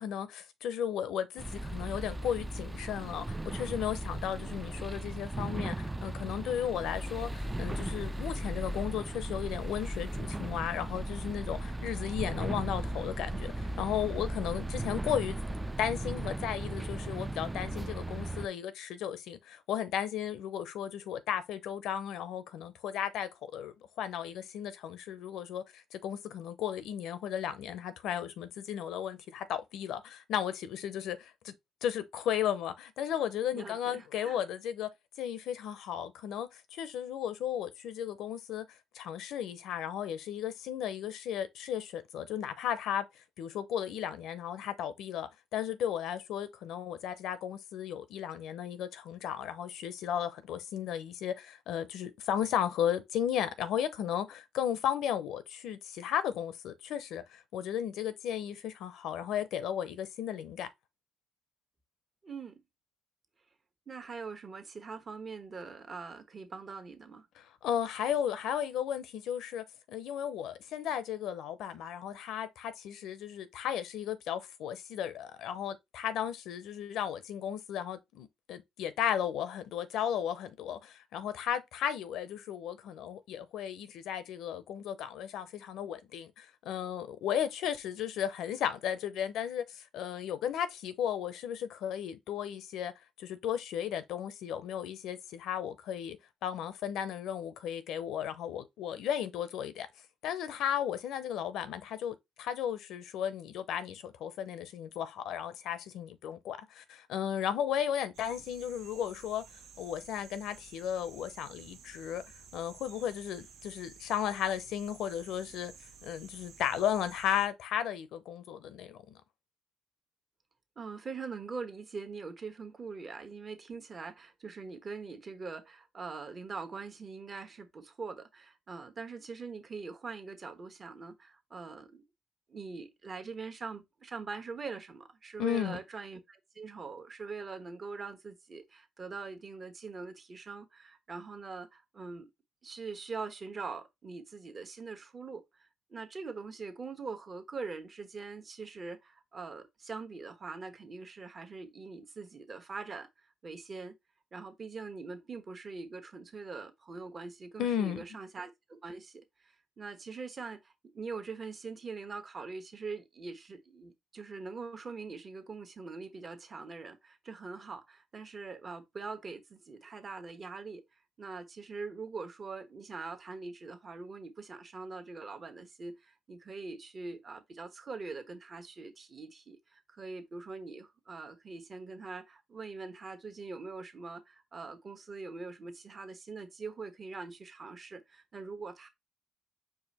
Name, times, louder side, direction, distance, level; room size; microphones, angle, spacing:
voice 1, 0.0-15.4 15.8-31.5 31.8-34.9 35.2-38.7 38.9-43.0 43.4-60.7 67.4-92.9 93.2-96.2 96.4-99.9 100.2-109.4 109.8-112.2 112.5-115.7 116.0-119.2 135.4-135.8 157.6-158.0, left 9 dB, 85° left, 0.7 m, -35 dB
sound 1, 1.4-18.5, right 1 dB, 15° right, 0.4 m, -37 dB
voice 2, 33.5-34.4 62.2-62.6 63.9-67.3 120.8-132.0 132.5-142.3 142.6-153.1 153.4-153.9 154.3-170.8 171.2-188.9, right 4 dB, 40° right, 1.1 m, -43 dB
sound 2, 108.1-117.5, right 6 dB, 90° right, 1.2 m, -54 dB
4.8 x 2.5 x 4.2 m
cardioid pair, 90°, 0 cm